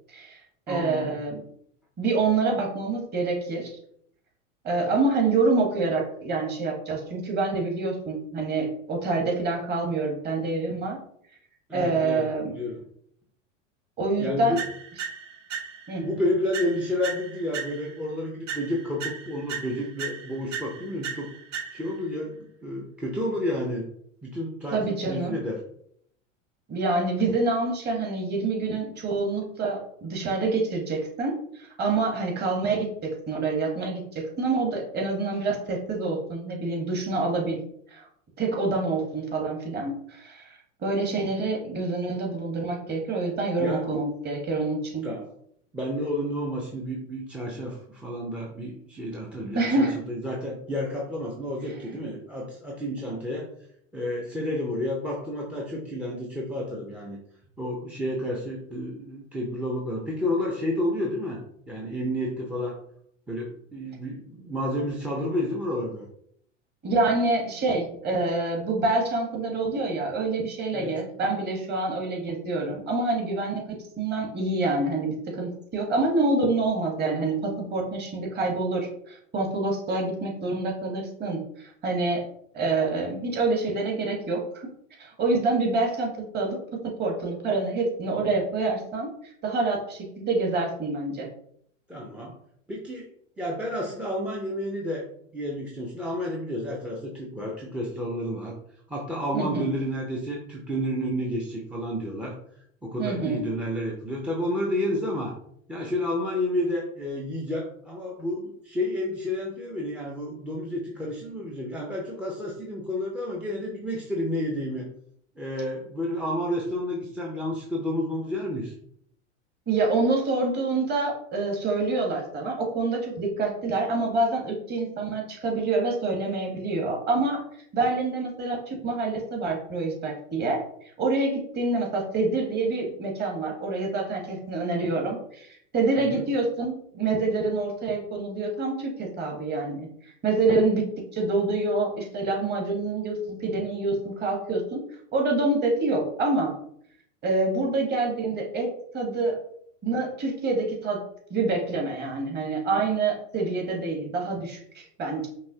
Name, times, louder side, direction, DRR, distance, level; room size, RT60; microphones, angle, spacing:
voice 1, 0.1-0.4 0.7-1.4 2.0-3.7 4.6-11.0 11.7-12.5 14.0-14.6 15.9-16.1 24.7-25.4 26.7-37.6 37.9-38.1 38.4-40.5 40.8-45.1 49.5-50.0 66.8-82.2 82.5-84.4 85.0-86.6 86.8-89.1 89.4-91.3 99.3-99.7 103.0-103.4 119.7-127.4 127.7-130.6 131.0-139.9 140.2-144.8 145.1-146.5 147.2-149.4 149.8-151.0 151.3-155.3, right 3 dB, 25° right, 0 dB, 1.3 m, -26 dB
voice 2, 0.7-1.2 11.7-12.8 14.2-14.6 16.0-21.3 21.7-23.8 24.2-25.6 43.6-43.9 45.0-45.3 45.7-53.5 53.9-57.2 57.6-62.8 63.3-66.1 70.7-71.0 91.9-92.4 92.7-93.1 93.4-95.0 95.3-98.6 98.9-102.4 102.8-105.3 105.7-114.9 115.4-118.7 136.0-136.2, left 1 dB, 5° right, -2 dB, 0.5 m, -30 dB
sound 1, 14.6-16.0 16.5-18.1 18.5-22.1, right 7 dB, 70° right, 1.0 m, -37 dB
5.4 x 2.8 x 2.7 m, 0.67 s
hypercardioid pair, 125°, 39 cm